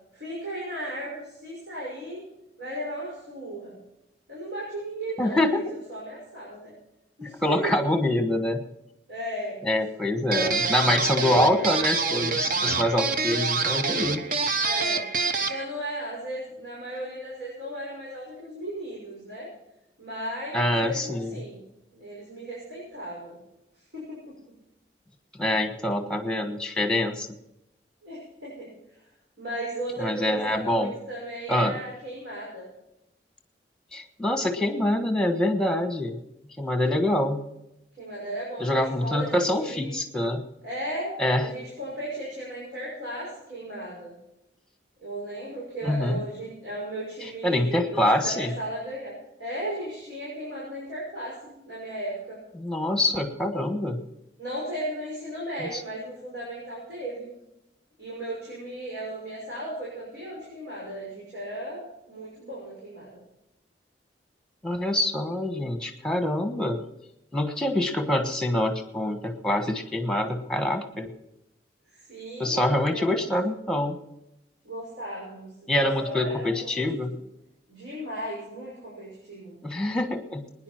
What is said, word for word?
Fica aí na árvore, se sair, vai levar uma surra. Eu não bati ninguém, não, eu só ameaçava, né? Colocava o medo, né? É. É, pois é. Na mais são do alto, né? Se fosse mais alto que eles, então entendi. É, não é, às vezes, na maioria das vezes não era mais alto que os meninos, né? Mas, ah, sim. Assim, eles me respeitavam. É, então, tá vendo a diferença? Mas outra Mas é, é bom. Também ah. era queimada. Nossa, queimada, né? É verdade. Queimada é legal. Queimada era bom. Eu jogava muito na educação física, né? É, é. A gente competia, tinha na interclasse queimada. Eu lembro que uhum. hoje é o meu time. Era interclasse? É, a gente tinha queimada na interclasse na minha época. Nossa, caramba. Não teve no ensino médio, mas no fundamental teve. E o meu time, a minha sala foi campeão de queimada. A gente era muito bom na queimada. Olha só, gente. Caramba. Nunca tinha visto campeonato assim, não. Tipo, interclasse de queimada. Caraca. Sim. O pessoal realmente gostava, então. Gostávamos. E era muito competitivo? Demais. Muito competitivo.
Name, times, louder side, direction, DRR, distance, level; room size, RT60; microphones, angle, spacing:
voice 1, 0.1-2.2 2.6-3.8 4.3-5.6 5.9-6.7 7.2-7.6 9.1-9.6 11.1-11.7 14.6-15.0 15.4-19.5 20.0-21.6 21.9-23.4 23.9-24.2 28.0-28.7 29.4-32.7 38.0-39.9 40.6-41.1 41.4-44.1 45.0-49.1 49.4-52.4 54.4-57.3 58.0-63.1 71.9-73.1 73.4-73.5 74.6-77.2 77.7-79.6 80.5-80.6, right 1 dB, 75° right, -6 dB, 6.1 m, -36 dB
voice 2, 5.2-5.6 7.2-8.6 9.6-14.2 20.5-21.4 25.4-27.3 30.0-30.9 31.5-31.7 33.9-36.2 36.6-37.4 38.6-40.4 41.2-41.5 45.8-46.2 47.4-48.5 52.5-54.0 55.6-55.8 64.6-66.8 67.3-71.1 72.4-74.0 75.7-77.1 79.6-80.4, left 1 dB, 5° left, 6 dB, 1.3 m, -25 dB
sound 1, 10.3-15.6, right 4 dB, 50° right, 1.0 m, -26 dB
21.5 x 10.0 x 4.5 m, 0.86 s
head